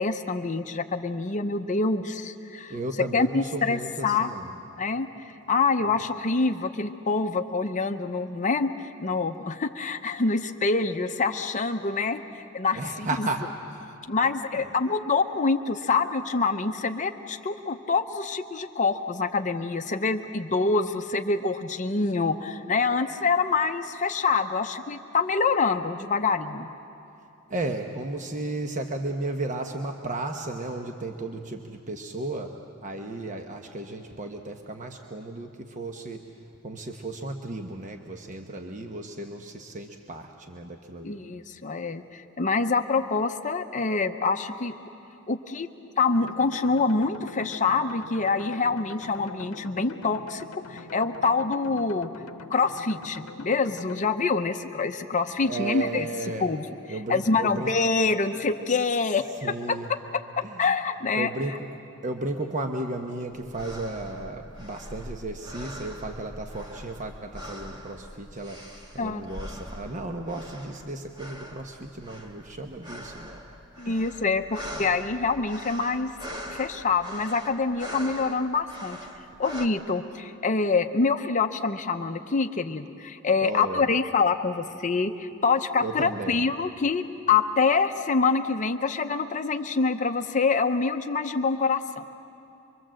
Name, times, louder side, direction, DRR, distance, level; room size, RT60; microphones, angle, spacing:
voice 1, 0.0-2.7 3.1-4.3 4.8-5.1 5.5-13.3 14.1-26.7 41.0-44.7 45.3-45.7 46.0-52.1 52.5-56.1 56.4-56.6 56.9-59.8 60.4-61.3 69.0-69.2 73.8-76.1 76.5-79.0 79.4-92.1, left 4 dB, 35° left, 7 dB, 0.7 m, -26 dB
voice 2, 2.7-4.5 5.8-5.9 12.7-13.9 14.2-14.9 27.5-36.3 36.6-41.2 55.4-56.5 56.9-57.7 59.4-59.9 60.4-60.8 61.1-61.7 62.0-73.4 73.8-74.0 74.7-74.9 83.4-83.9 85.8-86.4, right 2 dB, 35° right, 4 dB, 1.0 m, -34 dB
sound 1, 46.1-54.1, left 4 dB, 80° left, 0.8 m, -45 dB
sound 2, 63.3-79.7, equal, 20° right, 1.8 m, -42 dB
24.5 x 23.5 x 7.6 m, 2.8 s
head